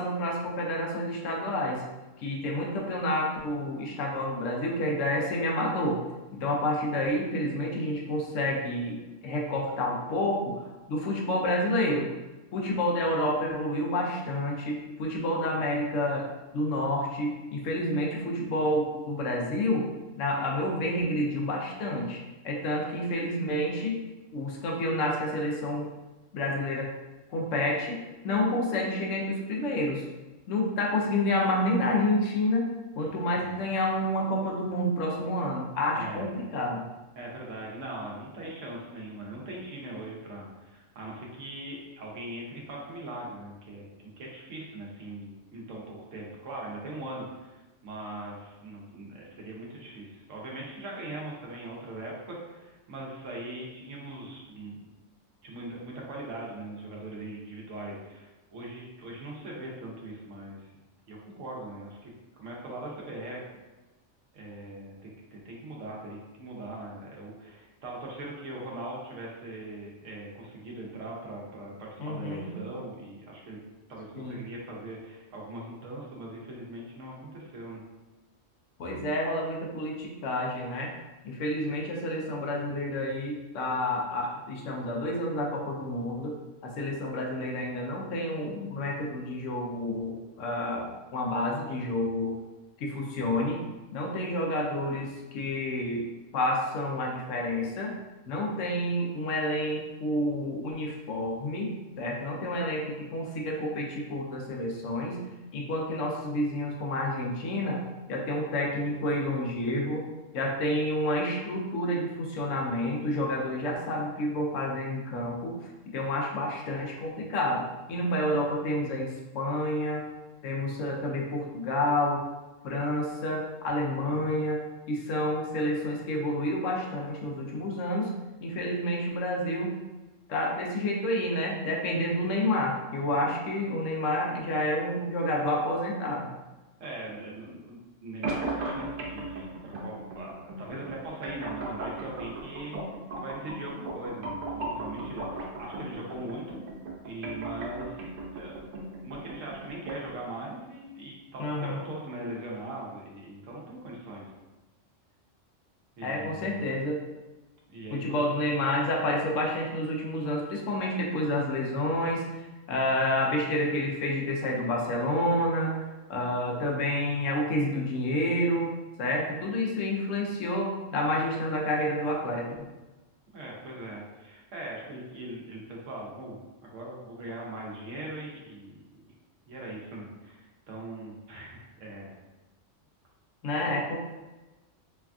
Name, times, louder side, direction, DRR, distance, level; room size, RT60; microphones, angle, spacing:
voice 1, 0.0-1.8 2.2-6.0 6.3-9.0 9.2-12.1 12.5-16.3 16.5-19.9 20.2-22.2 22.4-24.0 24.3-25.9 26.3-26.9 27.3-30.1 30.5-36.9 72.0-72.5 74.2-74.4 78.8-80.9 81.2-86.4 86.6-92.4 92.8-93.6 93.9-96.1 96.3-97.9 98.3-105.2 105.5-107.8 108.1-110.0 110.3-120.0 120.4-122.2 122.6-124.6 124.9-128.1 128.4-129.7 130.3-136.3 151.4-151.9 156.0-157.0 157.9-168.7 169.0-172.5 183.4-184.0, left 1 dB, 80° left, -1 dB, 1.0 m, -29 dB
voice 2, 35.9-36.3 37.2-54.8 55.4-60.7 61.1-63.6 64.3-73.6 73.9-77.8 124.0-124.4 136.8-142.8 143.2-146.6 147.0-148.0 148.3-148.6 149.0-154.3 156.0-156.5 157.7-158.2 173.3-176.4 176.6-179.0 179.5-182.1 183.6-183.7, right 1 dB, 75° right, -3 dB, 1.1 m, -41 dB
sound 1, 138.2-150.2, right 2 dB, 60° right, 0.6 m, -37 dB
3.2 x 2.2 x 2.4 m, 1.1 s
omnidirectional pair, 1.3 m